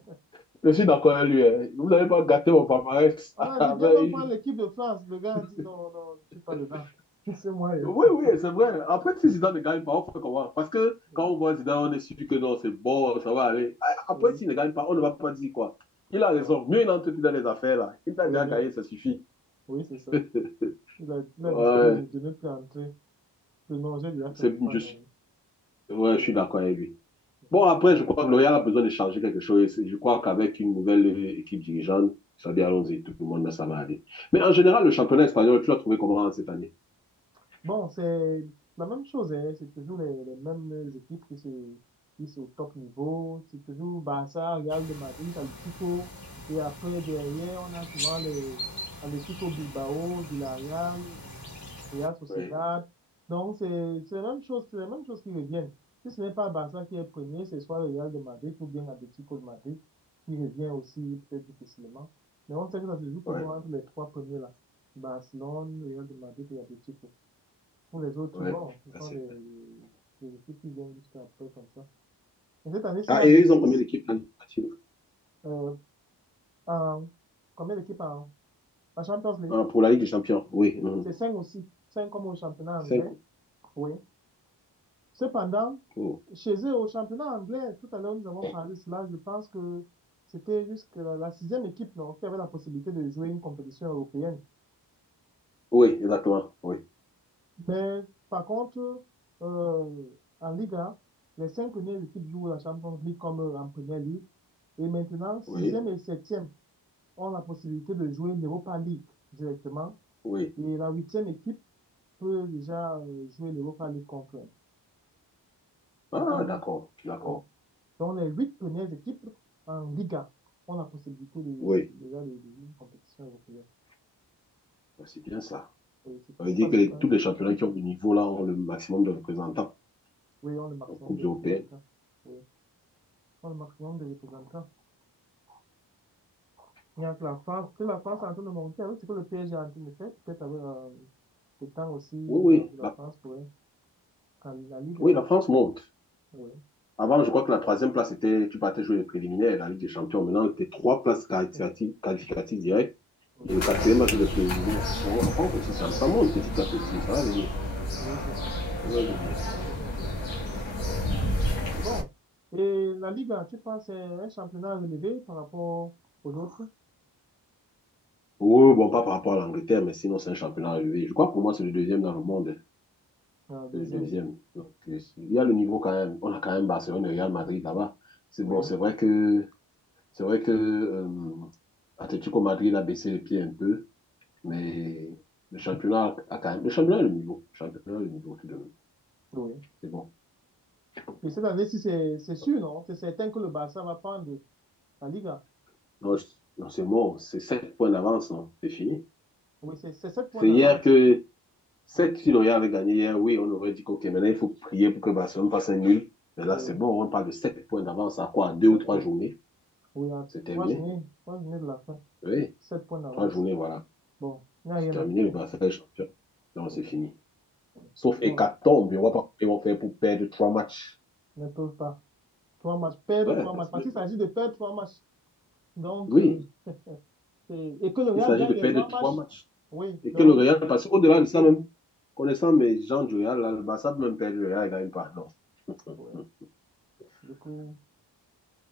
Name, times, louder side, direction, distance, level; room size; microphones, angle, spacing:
voice 1, 0.6-4.2 7.8-15.7 16.1-18.7 19.0-19.2 20.1-20.7 21.5-22.0 24.4-24.9 25.9-27.0 27.5-32.1 32.4-36.7 52.3-52.5 63.3-63.5 68.3-68.6 73.1-74.2 74.6-74.8 79.5-81.0 82.9-83.0 86.0-86.2 88.4-88.5 95.7-96.8 105.5-105.8 110.2-110.5 116.1-117.4 121.6-121.8 125.0-125.7 126.4-129.7 131.1-131.6 142.3-142.9 145.0-145.8 147.0-152.9 153.4-157.5 158.8-159.4 168.4-172.6 173.7-177.9 178.3-179.5 180.1-181.5 182.0-183.8 184.4-185.1 185.5-188.7 189.8-190.0 196.0-196.2 196.6-199.0 200.4-201.2 201.9-206.1 206.4-209.3 210.5-210.8 212.2-212.5 213.2-213.8 214.9-216.1 216.6-217.1 218.0-220.9 223.3-223.5 223.7-223.8 226.1-226.4 228.3-229.2 230.2-231.7 232.2-235.3 235.9-236.2, left 2 dB, 10° left, 0.3 m, -24 dB
voice 2, 3.4-6.2 6.5-6.8 7.3-7.9 11.1-11.3 11.8-11.9 14.1-14.4 16.4-16.6 18.2-18.6 19.7-20.2 21.0-22.9 23.7-25.0 26.2-26.3 37.6-38.5 38.8-41.8 42.2-43.4 43.7-45.5 45.8-46.1 46.5-48.6 49.0-51.3 51.9-52.8 53.3-55.7 56.0-59.8 60.3-61.4 61.8-62.1 62.5-64.5 65.0-66.8 67.9-69.9 70.2-71.9 72.6-73.4 75.4-75.8 76.7-77.1 77.6-78.3 79.0-79.5 81.0-81.6 81.9-83.1 83.8-84.0 85.1-85.8 86.3-89.8 90.5-94.4 97.6-98.1 98.3-99.0 99.4-100.2 100.4-100.9 101.4-104.2 104.8-106.5 107.2-109.0 109.3-109.9 110.6-111.5 112.2-114.5 116.3-116.6 117.2-117.4 118.0-119.3 119.7-120.3 120.7-122.9 123.2-123.6 126.0-127.0 130.4-131.6 132.2-132.4 133.4-134.6 137.0-141.1 141.6-142.6 143.0-143.5 144.4-145.2 146.3-146.6 153.4-153.6 158.0-158.6 158.9-159.0 159.5-160.3 161.8-162.1 162.5-165.9 166.2-166.7 173.5-174.1 178.4-178.7 184.5-184.6 189.3-189.6 191.2-194.4 195.0-195.4 199.6-200.8 201.9-202.1 206.5-206.8 208.9-209.0 209.9-210.3 210.5-212.0 212.7-213.3 214.2-215.4 216.7-216.9 217.7-217.9 218.2-218.4 221.4-221.9 222.6-225.0 225.8-226.4 226.9-227.0 227.5-229.1 229.7-230.4 236.0-236.2 237.2-237.8, right 1 dB, 10° right, 1.1 m, -33 dB
sound 1, 44.7-52.1, equal, 40° left, 1.7 m, -40 dB
sound 2, 153.5-162.0, left 1 dB, 90° left, 0.8 m, -30 dB
3.1 x 2.2 x 2.3 m
cardioid pair, 40°, 44 cm